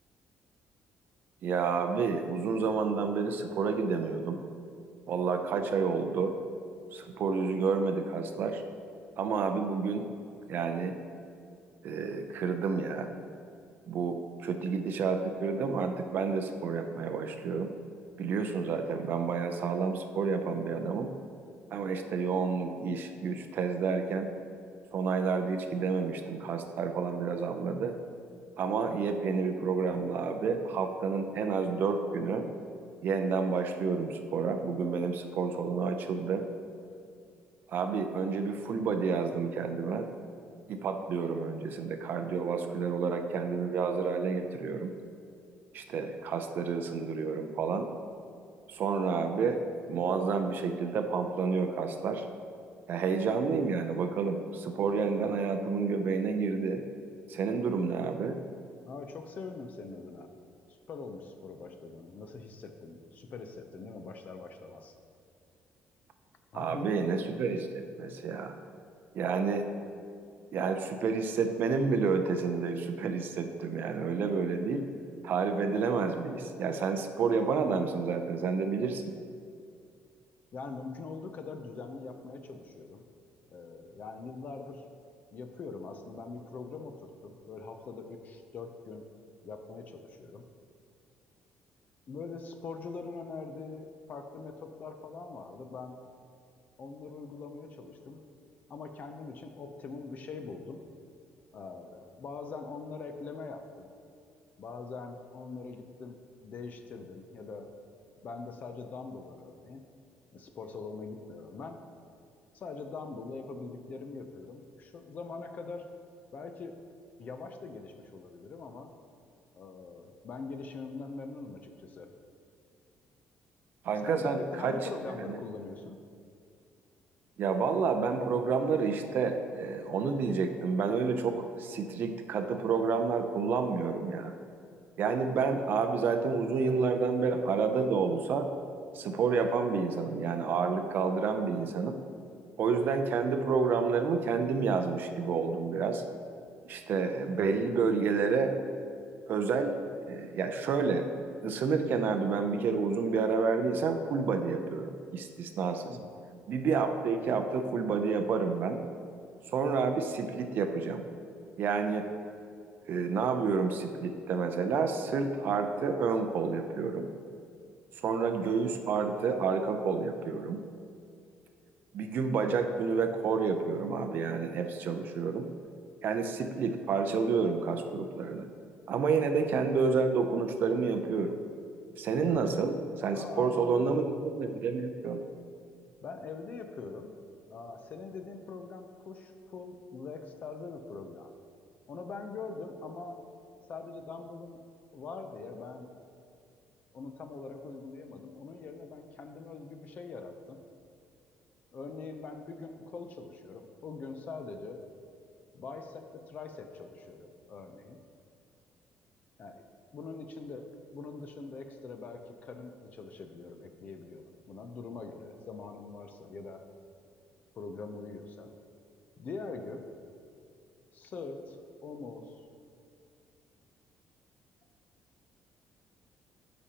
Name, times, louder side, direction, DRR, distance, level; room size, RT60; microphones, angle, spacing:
voice 1, 1.4-4.4 5.1-6.3 6.9-8.6 9.2-10.1 10.5-10.9 11.8-13.1 13.9-17.7 18.2-21.1 21.7-24.3 24.9-28.0 28.6-32.4 33.0-36.5 37.7-40.1 40.7-44.9 45.7-47.9 48.7-49.6 49.9-52.2 52.9-56.8 57.3-58.4 66.5-68.6 69.1-69.7 70.5-74.8 75.2-79.1 123.8-124.8 125.3-125.4 127.4-134.4 135.0-138.5 138.9-142.0 142.6-146.0 146.6-148.5 149.3-149.7 150.1-151.1 151.4-156.0 156.5-158.8 159.5-161.0 161.6-162.1 162.9-167.1 168.0-170.6 171.9-175.5 176.0-178.5 178.9-181.4 182.0-185.2, right 5 dB, 50° right, 7 dB, 0.5 m, -30 dB
voice 2, 58.8-60.3 60.9-64.9 66.5-67.0 80.5-83.0 83.5-84.8 85.3-89.1 89.4-90.5 92.1-96.0 96.8-98.2 98.7-100.8 101.5-103.9 104.6-107.7 108.2-109.8 110.3-111.8 112.5-115.9 116.3-116.7 117.2-118.9 119.5-122.1 124.0-126.0 155.9-156.1 182.2-182.4 183.1-184.0 186.0-187.1 187.5-191.3 191.9-193.2 193.7-194.6 194.9-195.9 196.9-200.6 201.7-204.8 205.5-208.0 209.4-209.6 209.9-216.6 217.6-218.5 219.2-219.8 220.9-221.6 221.8-222.3, left 4 dB, 40° left, 6 dB, 0.5 m, -43 dB
12.0 x 5.1 x 2.9 m, 2.4 s
cardioid pair, 170°, 4 cm